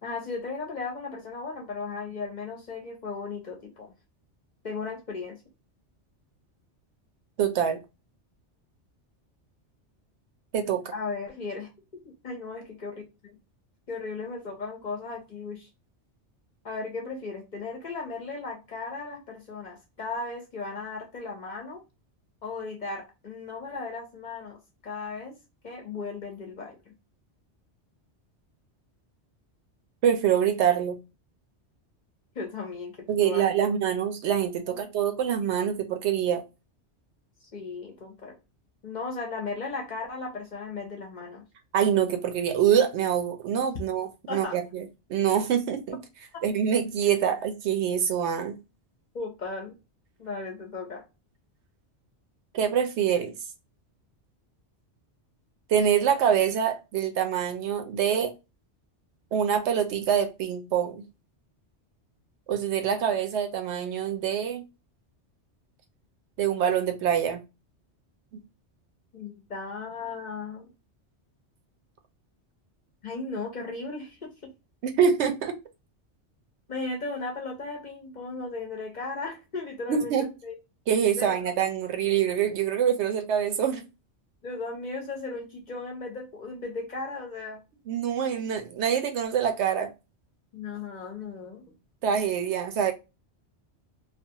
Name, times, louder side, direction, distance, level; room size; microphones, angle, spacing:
voice 1, 0.0-3.9 4.6-5.4 10.9-11.7 12.2-13.4 13.9-15.7 16.6-21.8 22.4-24.6 24.8-25.4 25.6-26.9 32.3-32.9 33.2-33.4 34.7-34.9 37.5-38.4 38.8-41.4 44.3-44.6 49.1-49.7 50.2-51.0 69.1-70.7 73.0-74.5 76.7-80.5 81.2-81.3 84.4-87.6 90.5-91.7, left 3 dB, 50° left, 0.7 m, -36 dB
voice 2, 7.4-7.8 10.5-10.8 30.0-31.0 33.1-36.4 41.7-44.8 45.1-46.0 46.4-48.6 52.5-53.3 55.7-58.3 59.3-61.0 62.5-64.6 66.4-67.4 74.8-75.5 79.9-80.2 80.9-83.8 87.9-89.9 92.0-92.9, right 8 dB, 75° right, 0.8 m, -25 dB
2.4 x 2.3 x 2.7 m
omnidirectional pair, 1.2 m